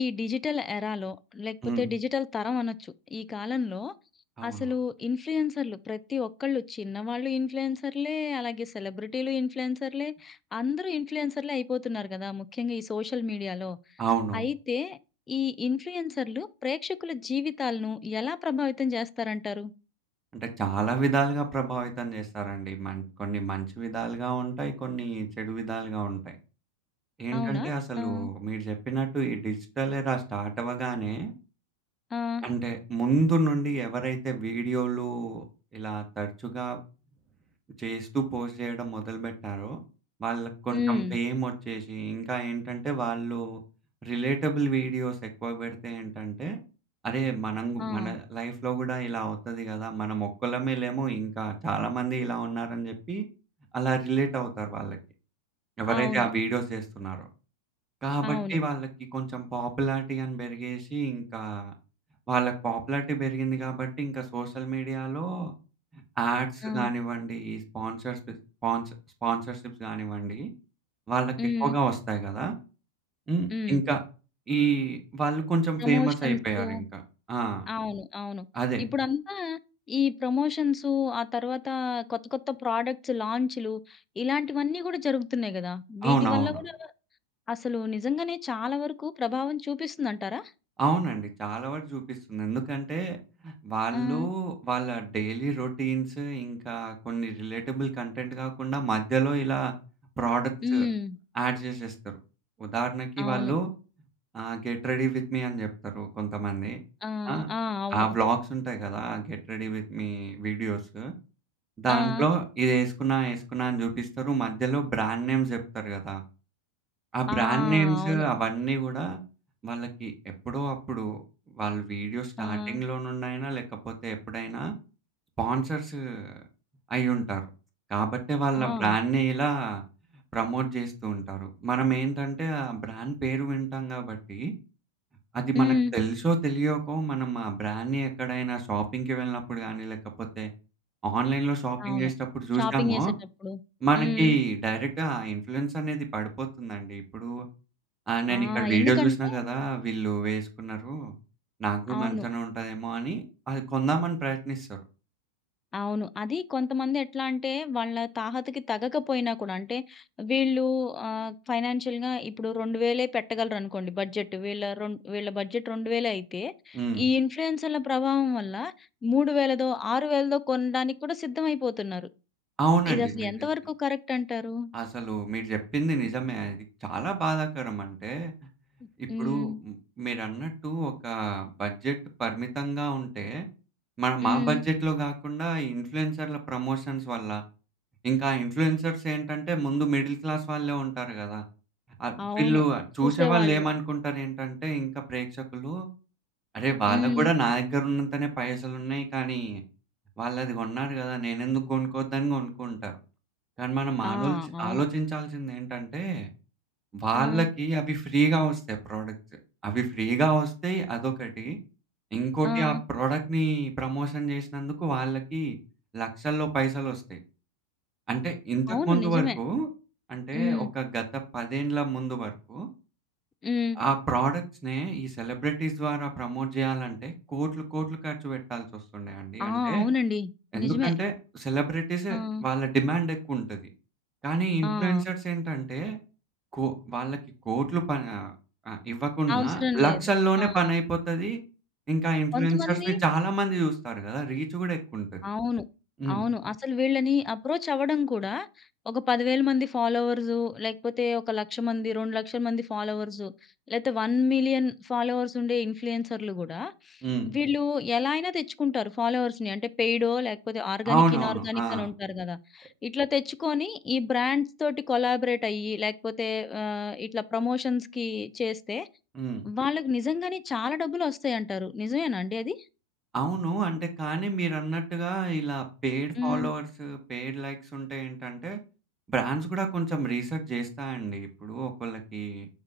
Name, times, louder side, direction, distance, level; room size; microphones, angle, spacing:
voice 1, 0.0-2.8 3.1-3.9 4.4-13.8 14.3-15.0 15.3-19.7 27.3-27.7 28.0-28.3 32.1-32.5 40.7-41.2 47.8-48.2 55.9-56.3 58.2-58.6 66.6-66.9 71.4-71.7 73.5-73.8 75.8-76.8 77.7-78.5 78.8-79.6 79.9-86.7 87.5-90.4 93.9-94.3 100.6-101.2 103.2-103.5 107.0-108.1 111.9-112.3 117.3-118.3 122.4-122.8 128.5-129.0 135.5-135.9 141.8-142.1 142.6-143.1 143.4-143.6 144.0-144.4 148.3-149.2 151.9-152.3 155.7-168.7 169.0-172.1 172.9-174.7 178.8-179.6 184.2-184.7 192.2-192.6 193.0-193.7 196.9-197.3 204.0-204.8 207.1-207.5 212.4-212.8 218.7-219.4 220.3-220.7 223.4-223.8 229.4-230.9 232.1-232.4 234.6-235.1 239.3-240.0 240.4-240.5 242.3-243.0 245.2-245.7 246.1-248.5 248.9-253.3 253.7-257.0 257.3-268.9 269.4-272.6 276.2-276.5, left 6 dB, 15° left, 0.4 m, -29 dB
voice 2, 4.4-4.7 14.0-14.5 20.3-26.2 27.2-31.3 32.4-35.4 35.7-36.8 37.8-39.8 40.2-43.6 44.0-45.1 45.4-46.6 47.0-53.3 53.7-55.0 55.8-57.3 58.0-61.7 62.3-65.5 66.2-68.4 68.6-68.8 69.2-70.5 71.1-71.3 71.6-72.6 73.3-74.0 74.5-77.0 77.3-77.6 78.5-78.8 86.0-86.6 90.8-93.2 93.4-99.7 100.2-100.9 101.3-101.9 102.6-103.7 104.3-105.7 105.9-106.8 107.2-107.5 107.9-111.1 111.8-116.2 117.1-119.2 119.6-120.1 120.4-121.2 121.5-124.8 125.4-126.4 126.9-127.4 127.9-129.8 130.3-134.5 135.3-140.5 141.0-143.1 143.8-147.5 148.1-151.2 151.6-154.8 166.7-167.0 172.6-173.5 174.7-178.3 179.0-183.5 184.0-187.4 188.0-191.4 192.0-195.3 195.5-195.9 196.5-199.6 200.2-203.0 203.6-206.3 206.9-209.1 209.6-211.6 212.1-215.6 215.9-217.2 218.1-219.7 220.1-221.0 221.3-222.7 223.8-228.6 228.9-229.9 230.5-233.6 234.2-236.0 236.5-237.2 237.4-238.3 238.6-241.4 241.9-245.3 246.0-246.2 257.0-257.3 260.8-261.9 269.1-269.4 273.1-278.6 279.1-282.5, right 4 dB, 20° right, 1.3 m, -29 dB
7.2 x 2.5 x 5.5 m
figure-of-eight pair, 90°, 0 cm